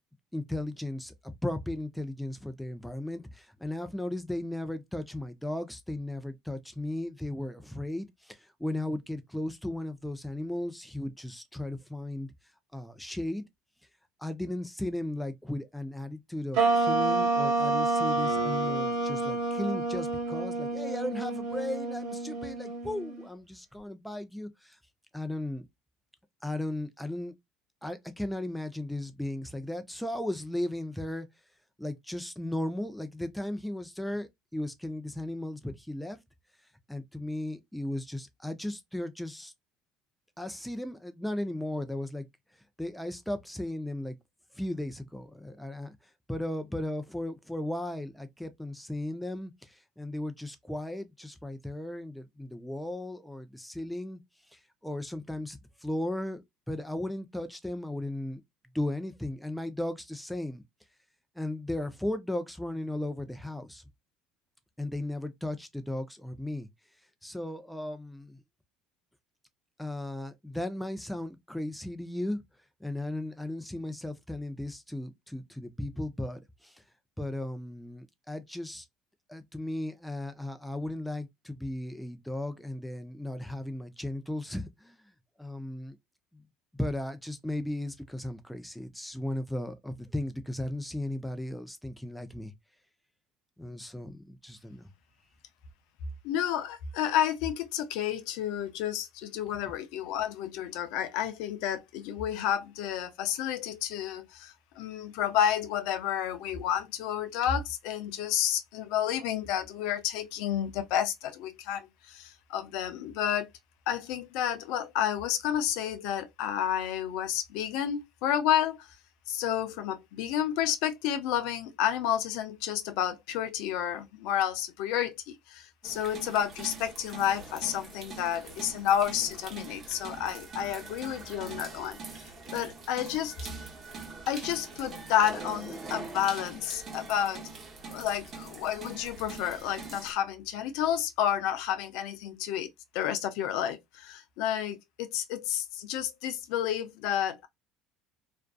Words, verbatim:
intelligence, appropriate intelligence for their environment. And I've noticed they never touch my dogs. They never touched me. They were afraid. When I would get close to one of those animals, he would just try to find uh, shade. I didn't see them like with an attitude of killing, or I didn't see this animal just like killing just because, like, hey, I don't have a brain, I'm stupid, like, whoo, I'm just gonna bite you. I don't, I don't, I don't, I, I cannot imagine these beings like that. So I was living there, like just normal. Like the time he was there, he was killing these animals, but he left. And to me, it was just, I just, they're just, I see them, uh, not anymore. That was like, they, I stopped seeing them like few days ago. Uh, I, I, but uh, but uh, for for a while, I kept on seeing them, and they were just quiet, just right there in the in the wall or the ceiling, or sometimes the floor. But I wouldn't touch them. I wouldn't do anything. And my dog's the same. And there are four dogs running all over the house, and they never touch the dogs or me. So um, uh, that might sound crazy to you, and I don't I don't see myself telling this to to to the people, but but um, I just uh, to me uh, I, I wouldn't like to be a dog and then not having my genitals. um, but uh, just maybe it's because I'm crazy. It's one of the of the things, because I don't see anybody else thinking like me, and so just don't know. No, I I think it's okay to just to do whatever you want with your dog. I, I think that you, we have the facility to um, provide whatever we want to our dogs, and just believing that we are taking the best that we can of them. But I think that, well, I was gonna say that I was vegan for a while. So, from a vegan perspective, loving animals isn't just about purity or moral superiority. So, it's about respecting life as something that isn't ours to dominate. So, I, I agree with you on that one. But I just I just put that on a balance about, like, what would you prefer, like not having genitals or not having anything to eat the rest of your life? Like it's it's just this belief that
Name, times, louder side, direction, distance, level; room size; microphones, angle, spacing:
voice 1, 0.3-1.1 1.4-12.3 12.7-13.4 14.2-24.8 25.1-25.6 26.4-27.3 27.8-31.3 31.8-36.2 36.9-39.5 40.4-42.3 42.8-44.2 44.5-46.0 46.3-54.2 54.5-58.4 58.7-60.6 61.4-63.8 64.8-66.7 67.2-68.4 69.8-72.4 72.8-76.8 77.2-78.8 79.3-85.0 85.4-86.0 86.3-86.4 86.7-92.5 93.6-94.9, left 1 dB, 5° left, 0.5 m, -36 dB
sound 1, 16.5-23.2, right 3 dB, 70° right, 0.9 m, -28 dB
voice 2, 96.2-113.5 113.9-118.9 119.3-133.3 134.3-137.4 137.9-142.7 142.9-147.5, left 10 dB, 75° left, 0.4 m, -30 dB
sound 2, 125.8-140.1, right 4 dB, 40° right, 1.0 m, -43 dB
2.5 x 2.2 x 2.2 m
supercardioid pair, 80°, 0 cm